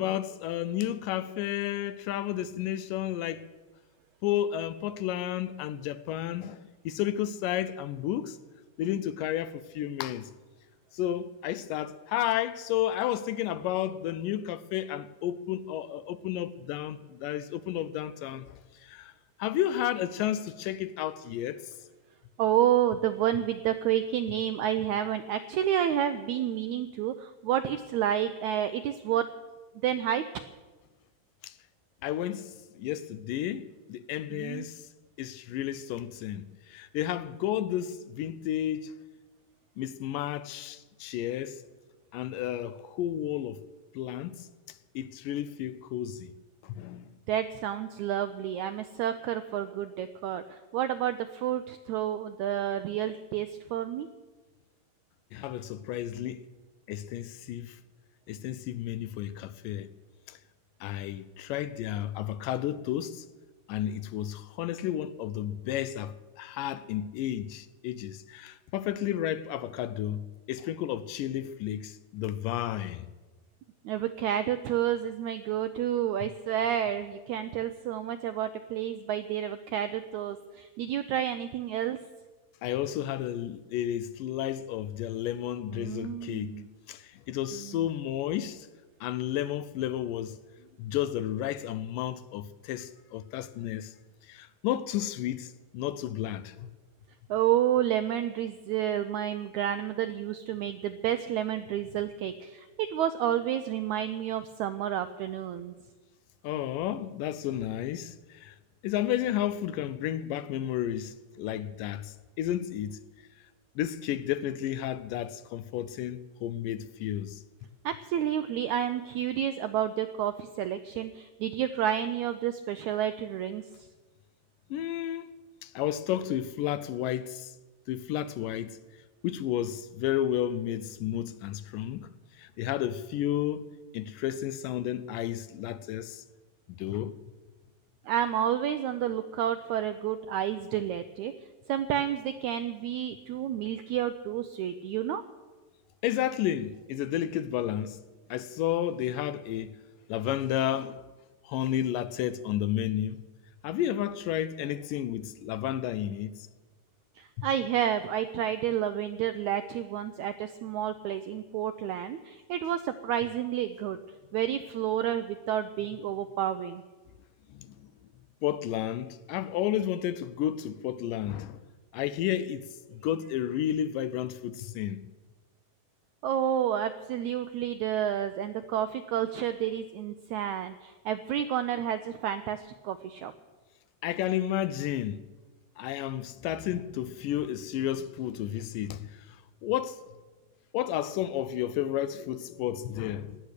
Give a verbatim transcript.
about a new cafe travel destination like Po- uh, Portland and Japan, historical sites and books leading to career fulfillment. So I start. Hi. So I was thinking about the new cafe and open uh, open up down that is open up downtown. Have you had a chance to check it out yet? Oh, the one with the quirky name. I haven't. Actually, I have been meaning to. What it's like. Uh, it is what then hype. I went yesterday. The ambience is really something. They have got this vintage mismatched chairs and a whole wall of plants. It really feels cozy. That sounds lovely. I'm a sucker for good decor. What about the food? Throw the real taste for me. They have a surprisingly extensive extensive menu for a cafe. I tried their avocado toast and it was honestly one of the best I've had in age ages. Perfectly ripe avocado, a sprinkle of chili flakes, the vine. Avocado toast is my go-to. I swear, you can tell so much about a place by their avocado toast. Did you try anything else? I also had a, a slice of their lemon drizzle cake. Mm. It was so moist and lemon flavor was just the right amount of taste of tartness. Not too sweet, not too bland. Oh, lemon drizzle. My grandmother used to make the best lemon drizzle cake. It was always remind me of summer afternoons. Oh, that's so nice. It's amazing how food can bring back memories like that, isn't it? This cake definitely had that comforting homemade feels. Absolutely, I am curious about the coffee selection. Did you try any of the specialty drinks? Hmm. I was stuck to a flat white, to a flat white, which was very well made, smooth and strong. They had a few interesting sounding ice lattes, though. I'm always on the lookout for a good iced latte. Sometimes they can be too milky or too sweet, you know? Exactly, it's a delicate balance. I saw they had a lavender honey latte on the menu. Have you ever tried anything with lavender in it? I have. I tried a lavender latte once at a small place in Portland. It was surprisingly good, very floral without being overpowering. Portland. I've always wanted to go to Portland. I hear it's got a really vibrant food scene. Oh, absolutely does. And the coffee culture there is insane. Every corner has a fantastic coffee shop. I can imagine. I am starting to feel a serious pull to visit. What What are some of your favorite food spots there?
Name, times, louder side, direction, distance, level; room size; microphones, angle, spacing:
voice 1, 0.0-3.5 4.2-8.4 8.8-10.3 10.9-18.5 18.8-19.1 19.4-21.7 31.4-31.5 32.0-32.5 32.7-34.9 35.2-38.9 39.8-41.6 42.1-43.6 43.9-44.5 45.0-46.3 46.6-47.1 55.3-56.4 56.9-57.8 58.3-59.9 60.3-60.4 60.8-63.3 63.7-70.2 70.5-73.1 82.6-86.5 86.9-88.7 89.0-90.4 90.8-93.9 94.3-96.7 106.4-108.6 108.8-112.9 113.8-117.4 124.7-125.3 125.6-127.5 127.9-128.8 129.2-132.1 132.4-136.2 136.7-137.1 146.0-148.0 148.3-149.8 150.1-151.0 151.4-153.2 153.6-156.3 157.4-157.5 167.5-167.7 168.4-171.7 171.9-175.0 184.0-185.2 185.8-189.4 189.6-190.0 190.7-193.4, left 11 dB, 80° left, 2.2 m, -32 dB
voice 2, 22.4-29.3 29.8-30.3 34.3-34.6 47.3-54.1 73.8-82.0 85.7-86.7 87.5-87.9 97.3-105.7 117.8-123.6 138.1-141.3 141.7-145.2 157.1-164.0 164.3-166.8 176.2-183.3, right 10 dB, 85° right, 1.6 m, -30 dB
18.0 x 12.0 x 6.6 m
omnidirectional pair, 4.0 m